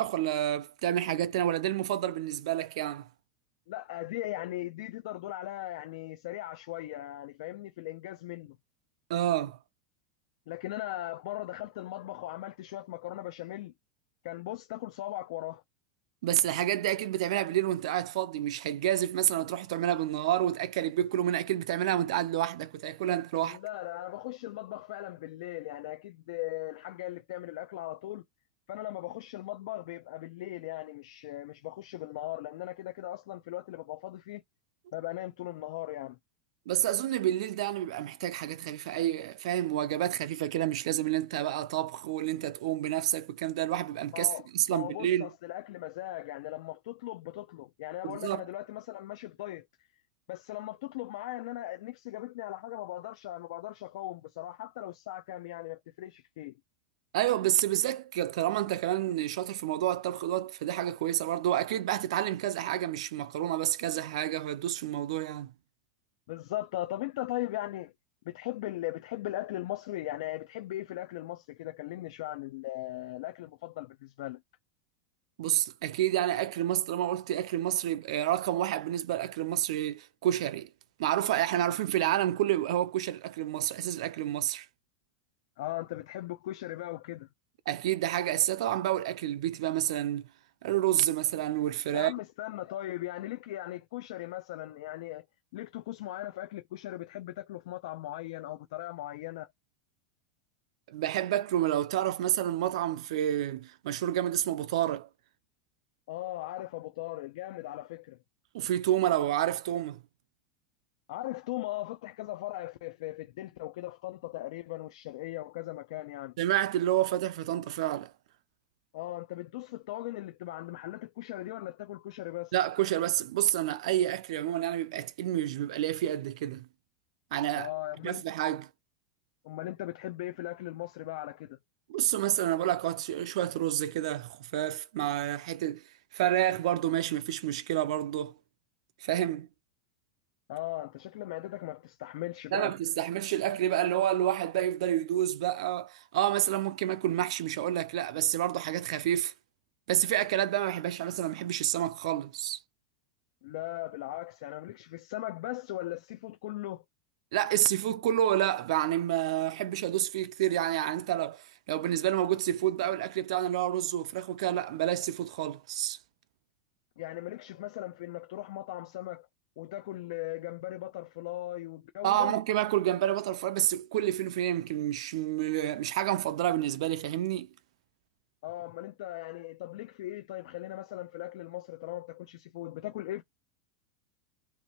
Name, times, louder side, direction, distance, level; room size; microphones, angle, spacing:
voice 1, 0.0-3.1 9.1-9.6 16.2-23.6 36.7-44.3 44.5-45.3 48.0-48.4 57.1-65.5 75.4-80.7 81.0-84.7 87.7-90.3 90.6-92.1 100.9-105.1 108.5-110.0 116.4-118.1 122.5-126.6 127.3-127.7 128.0-128.7 131.9-135.8 136.1-138.3 139.0-139.5 142.5-149.3 149.9-152.6 157.3-166.0 172.0-177.5, right 12 dB, 70° right, 0.4 m, -29 dB
voice 2, 3.7-8.6 10.5-13.7 14.2-15.6 23.4-28.2 28.7-34.4 34.9-36.2 44.1-49.7 50.3-56.5 66.3-67.9 68.2-74.4 85.6-87.3 91.9-95.2 95.5-99.5 106.1-108.2 111.1-116.4 118.9-122.5 127.6-128.2 129.4-131.6 140.5-142.8 153.4-156.8 167.0-169.3 169.6-172.4 178.4-183.2, left 16 dB, 65° left, 0.3 m, -38 dB
3.1 x 2.8 x 4.3 m
supercardioid pair, 170°, 3 cm